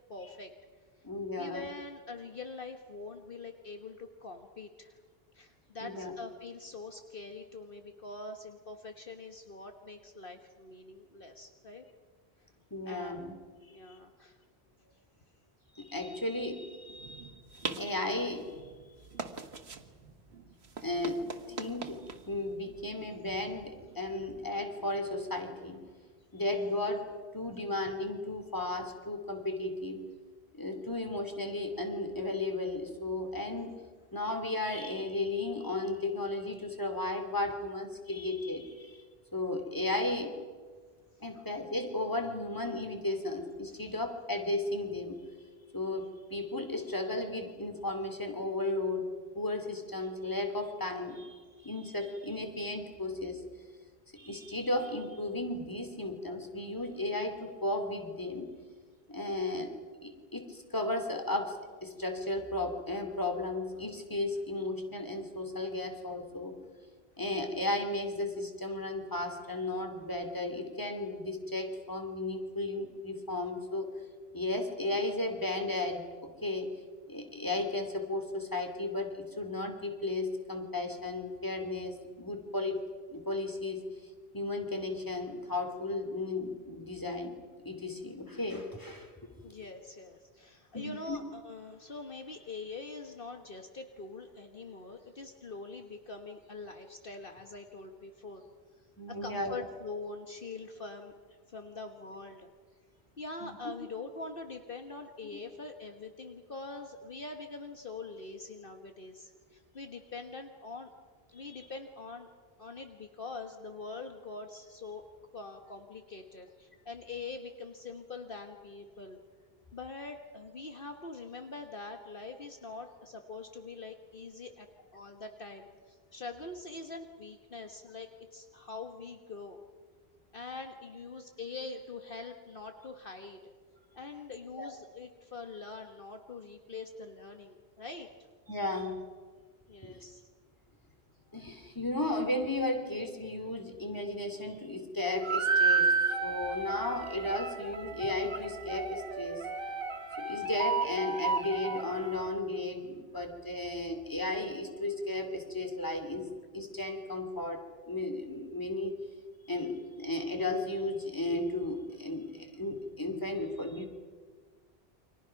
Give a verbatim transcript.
perfect. Yeah, Even a real life won't be like able to compete. That's yeah, uh, feels so scary to me because imperfection is what makes life meaningless, right? And yeah. yeah, Actually, A I uh, think mm, became a band um, ad for a society that got too demanding, too fast, too competitive, uh, too emotionally unavailable. So, and now we are uh, relying on technology to survive what humans created. So, A I emphasis over human limitations instead of addressing them. So people struggle with information overload, poor systems, lack of time, insuff- inefficient process. So instead of improving these symptoms, we use A I to cope with them. And it it covers up structural prob- uh, problems. It fills emotional and social gaps also. A I makes the system run faster, not better. It can distract from meaningful reform. So, yes, A I is a band aid. Okay, A I can support society, but it should not replace compassion, fairness, good polit- policies, human connection, thoughtful mm, design, et cetera. Okay. yes, yes. You know, um, so maybe A I is not just a tool anymore. It is slowly becoming a lifestyle, as I told before, a Yeah, comfort zone, shield from from the world. Yeah, uh, we don't want to depend on A I for everything because we are becoming so lazy nowadays. We dependent on we depend on on it because the world got so co- complicated and A I becomes simple than people. But uh, we have to remember that life is not supposed to be like easy at all the time. Struggles isn't weakness, like it's how we grow, and use A I to help, not to hide, and use it for learn, not to replace the learning, right? yeah. Yes. You know, when we were kids, we used imagination to escape stress. So now adults use A I to escape stress. So is that an upgrade on downgrade? But uh, A I is to escape stress like in, instant comfort. Ma- Many um, uh, adults use uh, to in, in, infant for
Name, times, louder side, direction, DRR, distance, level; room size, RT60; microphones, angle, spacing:
voice 1, 0.1-0.5 1.3-5.0 5.3-11.9 12.8-13.3 13.7-14.4 41.3-41.5 89.4-98.5 99.1-102.5 103.2-110.9 111.3-112.3 112.6-115.0 115.3-119.2 119.7-129.6 130.3-133.5 133.9-138.1 139.7-140.3 150.0-150.3, left 3 dB, 60° left, 5 dB, 1.7 m, -44 dB
voice 2, 1.0-1.7 5.8-6.1 12.7-13.3 15.8-18.6 20.8-25.8 26.3-30.1 30.5-33.7 34.1-39.0 39.3-40.3 41.2-45.2 45.7-49.1 49.3-53.4 54.1-58.5 59.1-59.7 60.0-66.5 67.2-73.9 74.3-76.7 77.1-82.8 83.1-83.8 84.3-87.3 87.6-89.5 90.7-91.2 99.0-99.6 103.4-103.5 111.4-111.6 134.6-134.7 138.5-139.0 139.8-140.0 141.3-145.9 146.2-149.4 150.2-156.3 156.5-159.0 159.5-163.9, left 2 dB, 20° left, 5 dB, 3.0 m, -34 dB
sound 1, 16.9-24.4, right 4 dB, 85° right, 1.7 m, -44 dB
sound 2, 145.2-152.3, right 4 dB, 65° right, 2.1 m, -31 dB
29.5 x 25.0 x 5.9 m, 1.5 s
omnidirectional pair, 1.0 m